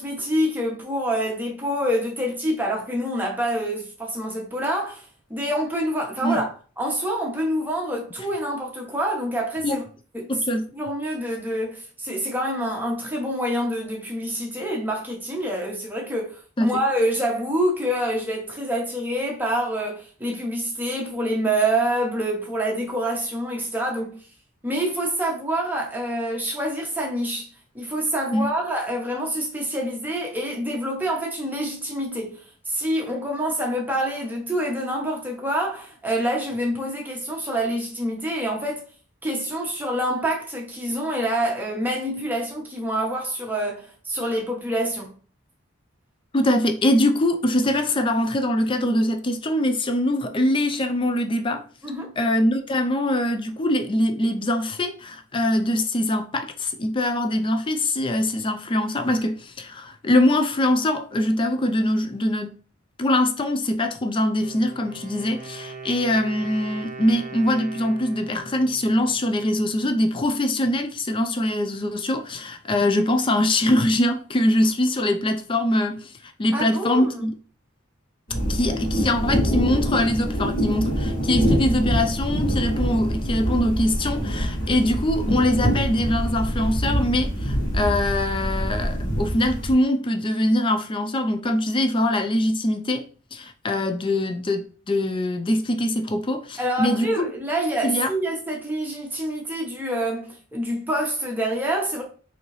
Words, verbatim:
cosmétiques pour euh, des peaux euh, de tel type, alors que nous, on n'a pas euh, forcément cette peau-là. Des, on peut nous vendre... Enfin, mmh. voilà. En soi, on peut nous vendre tout et n'importe quoi. Donc après, c'est... C'est toujours mieux de, de c'est, c'est quand même un, un très bon moyen de, de publicité et de marketing. Euh, c'est vrai que moi, euh, j'avoue que euh, je vais être très attirée par euh, les publicités pour les meubles, pour la décoration, et cetera. Donc, mais il faut savoir euh, choisir sa niche. Il faut savoir euh, vraiment se spécialiser et développer en fait une légitimité. Si on commence à me parler de tout et de n'importe quoi, euh, là, je vais me poser question sur la légitimité et en fait, question sur l'impact qu'ils ont et la euh, manipulation qu'ils vont avoir sur, euh, sur les populations. Tout à fait. Et du coup, je ne sais pas si ça va rentrer dans le cadre de cette question, mais si on ouvre légèrement le débat, mm-hmm. euh, notamment euh, du coup les, les, les bienfaits euh, de ces impacts, il peut y avoir des bienfaits si euh, ces influenceurs, parce que le mot influenceur, je t'avoue que de nos, de notre, pour l'instant, on ne sait pas trop bien le définir, comme tu disais. Et, euh, mais on voit de plus en plus de personnes qui se lancent sur les réseaux sociaux, des professionnels qui se lancent sur les réseaux sociaux. Euh, je pense à un chirurgien que je suis sur les plateformes, les ah plateformes bon qui, qui, qui, en fait, qui montrent les op- enfin, qui montrent, qui expliquent les opérations, qui répondent, aux, qui répondent aux questions. Et du coup, on les appelle des influenceurs, mais euh, au final, tout le monde peut devenir influenceur. Donc, comme tu disais, il faut avoir la légitimité euh, de, de, de, d'expliquer ses propos. Alors, mais du coup, là, il y a, il y a... s'il y a cette légitimité du, euh, du post derrière, c'est vrai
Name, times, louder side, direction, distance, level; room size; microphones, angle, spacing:
voice 1, 0.0-5.0 5.3-6.5 6.8-9.8 10.1-10.3 10.7-24.2 24.6-27.5 27.7-32.3 32.7-38.8 39.2-45.1 51.8-52.1 76.5-77.3 96.6-102.0, right 1 dB, 10° right, 0.9 m, -26 dB
voice 2, 10.3-10.7 16.6-16.8 28.3-28.5 46.3-51.6 52.2-62.6 63.0-76.1 76.4-77.3 78.5-93.1 93.3-97.3 97.8-98.1, left 1 dB, 25° left, 0.4 m, -23 dB
Wind instrument woodwind instrument, 64.2-70.0, right 4 dB, 35° right, 0.7 m, -40 dB
sound 1, 78.3-89.7, equal, 40° left, 1.5 m, -25 dB
3.9 x 2.8 x 3.1 m
head